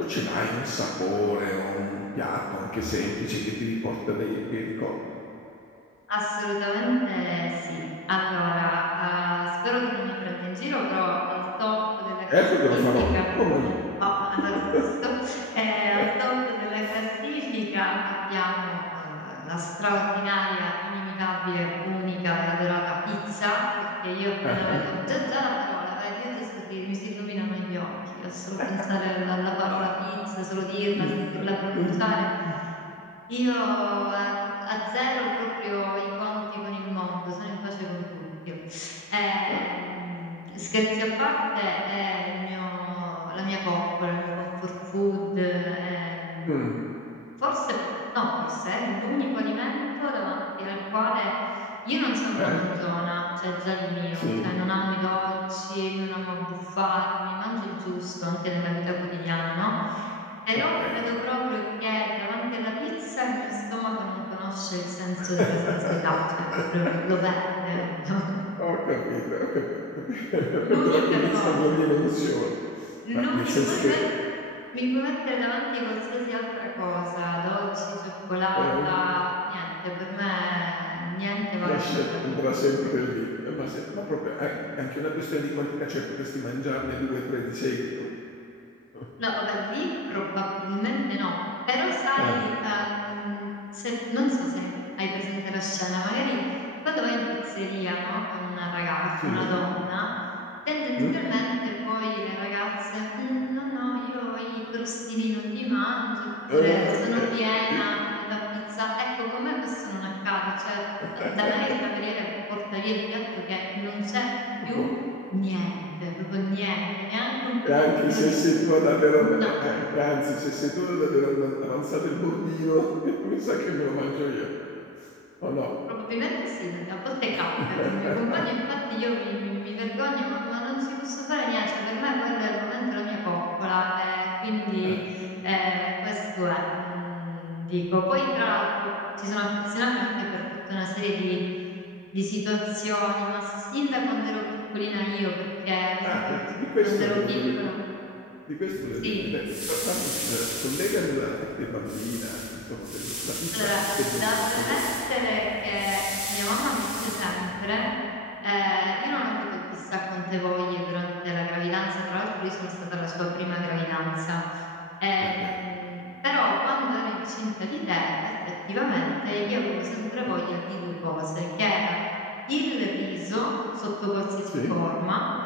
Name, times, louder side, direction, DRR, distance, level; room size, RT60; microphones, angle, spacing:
voice 1, 0.0-4.9 12.3-13.7 14.5-14.8 16.0-16.1 24.4-24.8 28.6-28.7 31.0-31.5 31.7-32.0 39.5-39.6 46.4-46.8 52.4-52.6 54.2-54.5 60.8-61.0 65.2-66.2 66.5-66.6 67.7-67.9 68.6-74.0 78.6-78.9 81.6-88.1 88.9-89.1 92.2-92.4 99.2-99.5 101.0-101.2 106.5-107.3 107.7-107.8 111.2-111.5 114.7-114.9 117.6-124.5 125.4-125.7 127.8-128.4 134.8-135.0 146.0-147.5 148.5-149.4 149.7-153.5 154.0-154.3 154.6-154.8 174.5-174.8, left 1 dB, 40° left, -2 dB, 0.5 m, -27 dB
voice 2, 6.1-7.8 8.1-12.3 12.7-13.3 14.0-23.6 24.0-32.6 33.3-46.5 47.4-51.3 51.6-60.1 60.5-65.6 65.9-68.3 70.6-71.8 73.0-74.0 74.7-82.4 84.4-84.6 89.2-91.3 91.7-96.4 96.8-97.2 97.5-100.1 100.7-110.8 111.1-114.3 114.7-114.8 115.3-117.7 118.1-118.3 119.2-119.5 125.9-138.9 139.2-140.4 140.7-141.4 142.1-143.4 143.7-144.4 144.7-146.4 146.8-147.8 149.0-149.3 153.5-153.8 154.2-154.8 155.1-157.9 158.4-164.6 165.0-168.3 168.7-172.0 172.5-175.3, left 1 dB, 80° left, -3 dB, 1.1 m, -28 dB
Straw Broom, 148.7-157.9, equal, 5° right, 1.1 m, -35 dB
8.6 x 6.2 x 2.8 m, 2.8 s
head